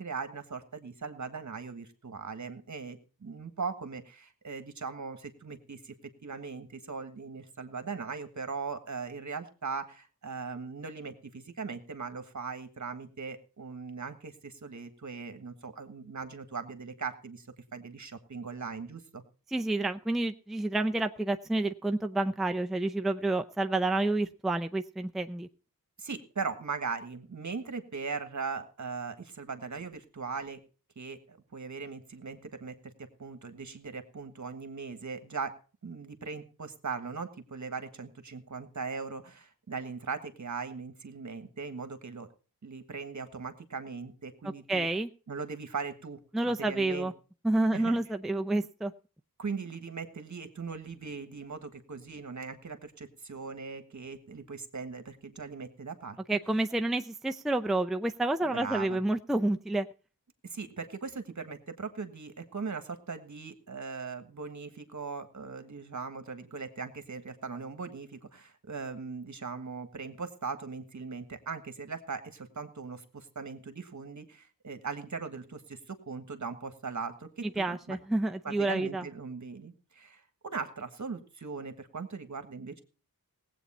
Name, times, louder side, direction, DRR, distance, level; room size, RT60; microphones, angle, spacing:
voice 1, 0.0-17.5 17.7-19.2 26.0-30.6 30.9-35.5 35.8-42.3 42.6-44.9 45.3-47.1 47.7-48.0 49.4-56.2 58.4-59.0 60.4-78.0 78.4-82.8, right 4 dB, 50° right, 9 dB, 1.5 m, -39 dB
voice 2, 19.5-25.5 44.4-45.1 46.3-47.1 47.4-48.9 56.3-59.9 77.6-79.0, right 2 dB, ahead, 5 dB, 0.6 m, -29 dB
18.0 x 8.2 x 4.2 m, 0.37 s
wide cardioid pair, 85°, 36 cm